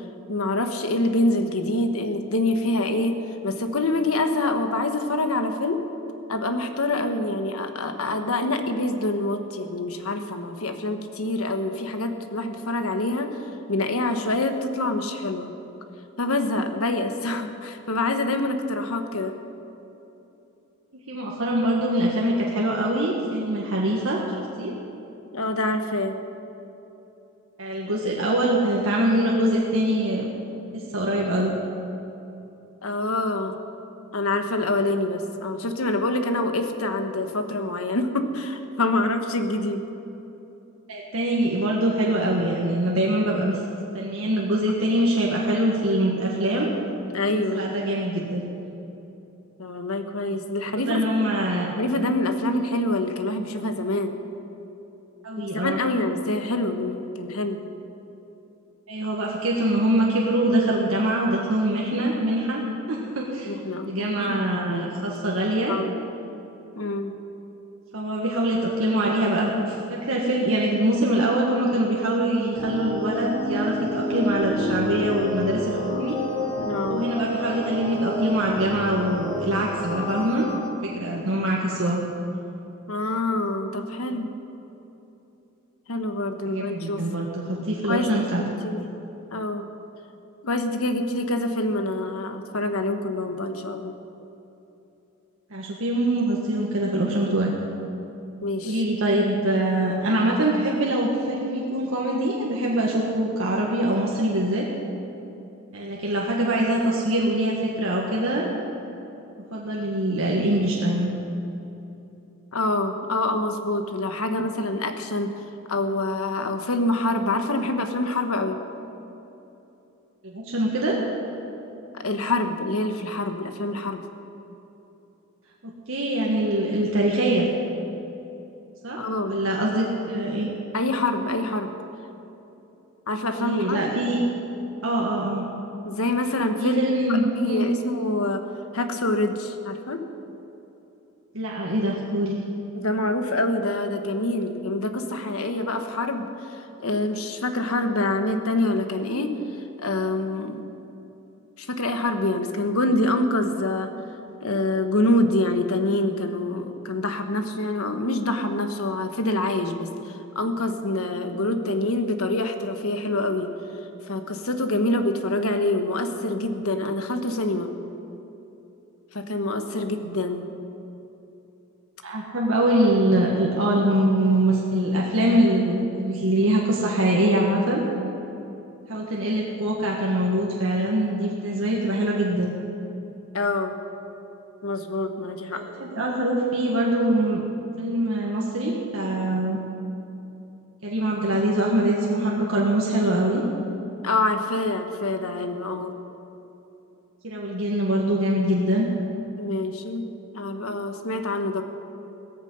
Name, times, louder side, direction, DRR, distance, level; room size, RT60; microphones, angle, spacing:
voice 1, 0.3-3.2 3.4-5.8 6.3-13.4 13.7-15.5 16.2-19.3 25.3-26.2 32.8-33.6 34.1-39.8 47.1-47.6 49.6-51.0 51.8-54.2 55.4-57.6 63.4-64.8 65.3-65.4 65.7-65.9 66.7-67.1 76.6-77.1 82.9-84.3 85.9-87.0 87.8-88.9 89.3-89.6 90.4-93.9 98.4-98.8 112.5-115.3 115.7-118.6 121.9-124.0 129.0-129.4 130.7-131.7 133.1-133.8 135.8-136.8 137.1-138.4 138.7-140.0 142.7-146.3 146.8-149.3 149.8-150.6 151.6-153.9 154.4-163.5 164.1-167.7 169.1-170.5 183.3-183.8 184.6-185.6 194.0-195.9 199.4-200.1 200.3-201.6, left 2 dB, 90° left, 7 dB, 1.3 m, -26 dB
voice 2, 21.1-24.7 27.6-30.3 30.7-31.5 40.9-43.6 43.9-46.7 47.5-48.4 50.8-51.7 55.2-55.8 58.9-63.5 63.9-65.8 67.9-76.2 76.9-80.5 80.8-82.0 86.4-88.4 95.5-97.5 98.6-104.7 105.7-108.4 109.5-111.1 120.2-121.0 125.6-127.5 128.8-129.0 129.3-130.5 133.4-134.4 134.8-135.5 136.6-137.7 141.3-142.4 172.0-177.8 178.9-182.5 185.5-187.5 187.8-189.6 190.8-193.4 197.2-198.9, right 1 dB, 75° right, -3 dB, 1.6 m, -23 dB
sound 1, 72.6-80.6, left 1 dB, 25° left, 3.4 m, -29 dB
16.5 x 14.5 x 5.5 m, 2.9 s
head